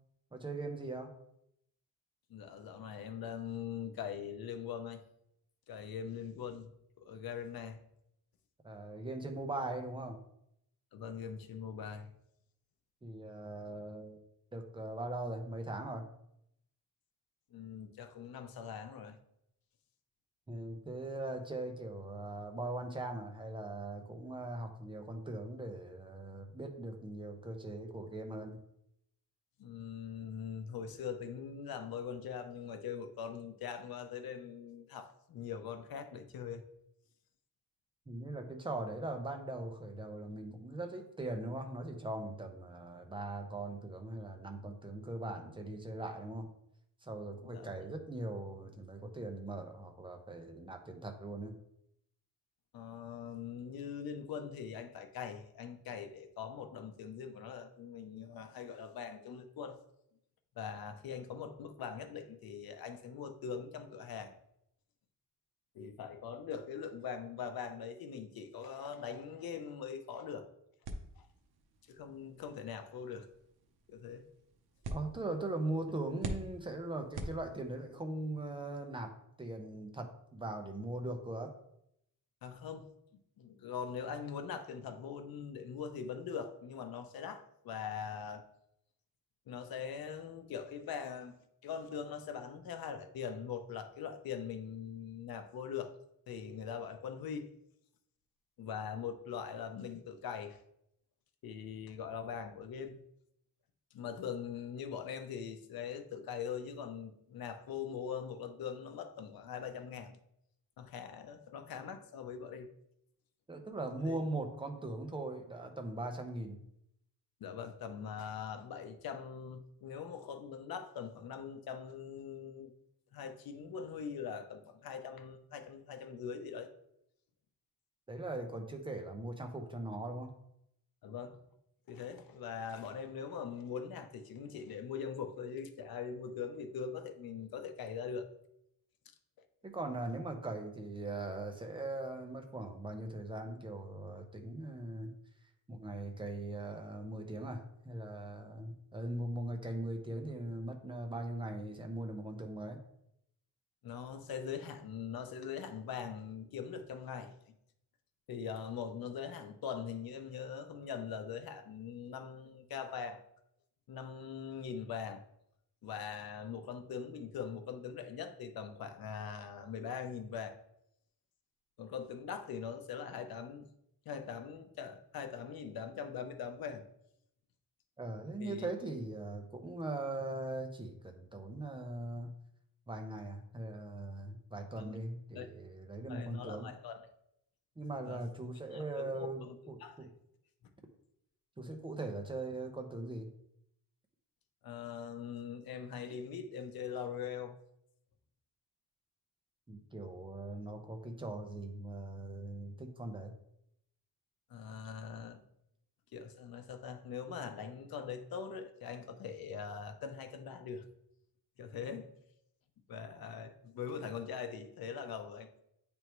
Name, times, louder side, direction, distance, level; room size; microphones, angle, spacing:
voice 1, 0.3-1.1 8.6-10.2 13.0-14.2 14.5-16.1 20.5-28.6 38.1-46.5 47.0-51.6 74.9-79.1 79.4-81.5 113.5-116.6 128.1-130.4 139.6-145.1 145.7-152.8 178.0-182.3 182.9-186.7 187.8-190.1 191.6-193.3 199.7-203.3, right 2 dB, 15° right, 0.8 m, -40 dB
voice 2, 2.3-5.0 5.7-6.7 7.0-7.8 10.9-12.1 17.5-19.2 29.6-36.6 47.5-47.7 52.7-59.8 60.6-64.3 65.7-70.5 71.2-71.3 71.9-73.3 73.9-74.2 82.4-82.9 83.4-88.5 89.5-91.4 91.6-95.9 96.3-97.5 98.6-100.6 101.4-103.0 103.9-110.2 110.8-112.7 114.0-114.2 117.4-122.7 123.1-126.7 131.0-131.4 131.9-138.3 153.8-157.3 158.3-163.2 163.9-165.2 165.8-170.6 171.8-173.6 174.1-176.8 178.4-178.7 184.8-185.0 185.3-185.5 186.1-187.1 188.0-188.2 188.7-189.6 189.8-190.0 194.6-197.6 204.5-205.4 206.1-210.8 211.6-212.1 212.9-215.6, left 7 dB, 75° left, 0.7 m, -42 dB
sound 1, 70.8-78.0, right 2 dB, 90° right, 0.8 m, -46 dB
8.9 x 3.5 x 3.0 m
cardioid pair, 120°, 36 cm